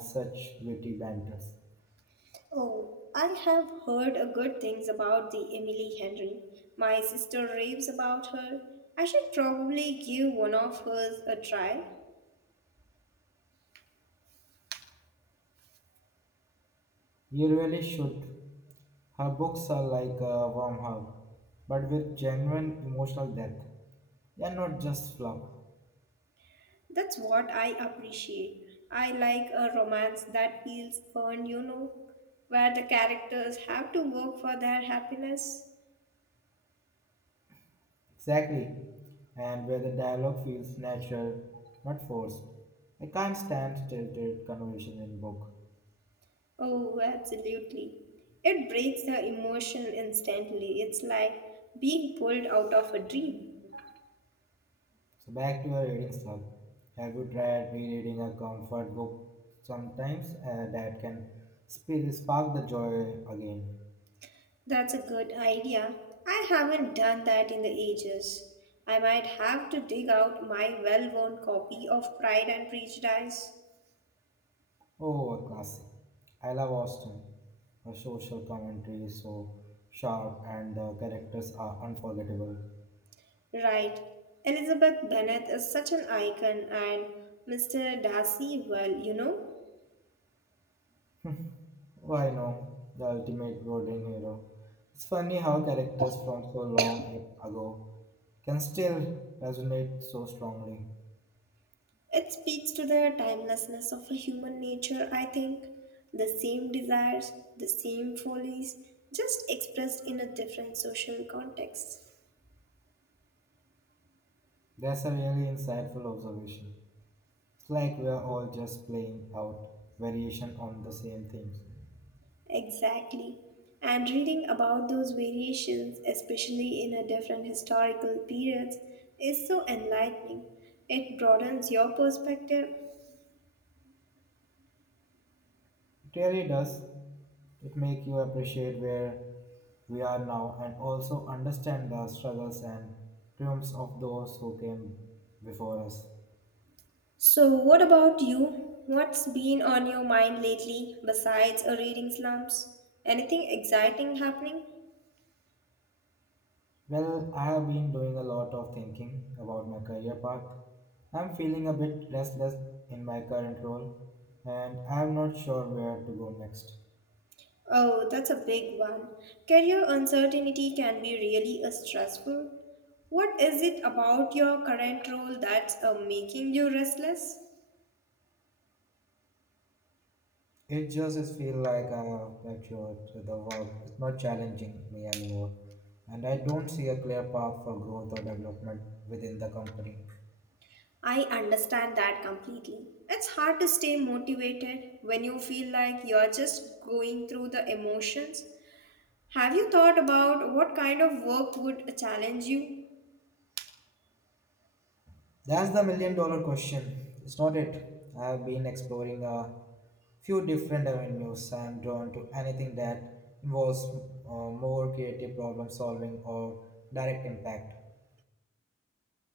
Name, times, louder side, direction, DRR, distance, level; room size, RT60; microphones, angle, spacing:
voice 1, 0.0-1.4 17.3-18.3 19.2-21.1 21.7-23.6 24.4-25.4 38.3-38.8 39.4-41.4 41.8-42.4 43.0-45.4 55.3-56.4 57.0-59.2 59.6-61.3 61.7-63.7 75.0-75.8 76.4-77.3 77.8-79.5 79.9-82.6 91.2-91.4 92.0-92.7 92.9-94.4 94.9-97.8 98.5-100.8 114.8-116.7 117.7-119.6 120.0-121.9 136.1-136.9 137.6-139.2 139.9-142.9 143.4-144.9 145.4-146.0 156.9-160.5 161.1-163.9 164.4-166.6 180.7-185.5 186.1-190.0 205.5-207.8 208.1-209.5 210.2-213.0 213.4-216.6 216.9-217.6, right 1 dB, 15° right, 3 dB, 2.3 m, -34 dB
voice 2, 2.5-6.4 6.8-8.6 9.0-11.9 14.7-14.8 26.9-28.5 28.9-31.9 32.5-35.6 46.6-47.9 48.4-51.4 51.7-53.5 53.7-53.9 64.7-66.0 66.3-68.4 68.9-73.5 83.5-84.0 84.4-87.1 87.5-89.4 96.0-96.1 96.8-97.0 102.1-105.6 106.1-107.3 107.6-108.7 109.1-111.8 122.5-123.4 123.8-128.7 129.2-130.4 130.9-132.8 147.2-152.7 153.0-154.6 167.7-172.5 173.1-177.3 183.5-183.6 185.1-185.2 191.0-198.4 199.3-202.7 203.6-203.7, right 3 dB, 50° right, 6 dB, 2.7 m, -28 dB
29.0 x 23.5 x 8.3 m, 1.0 s
head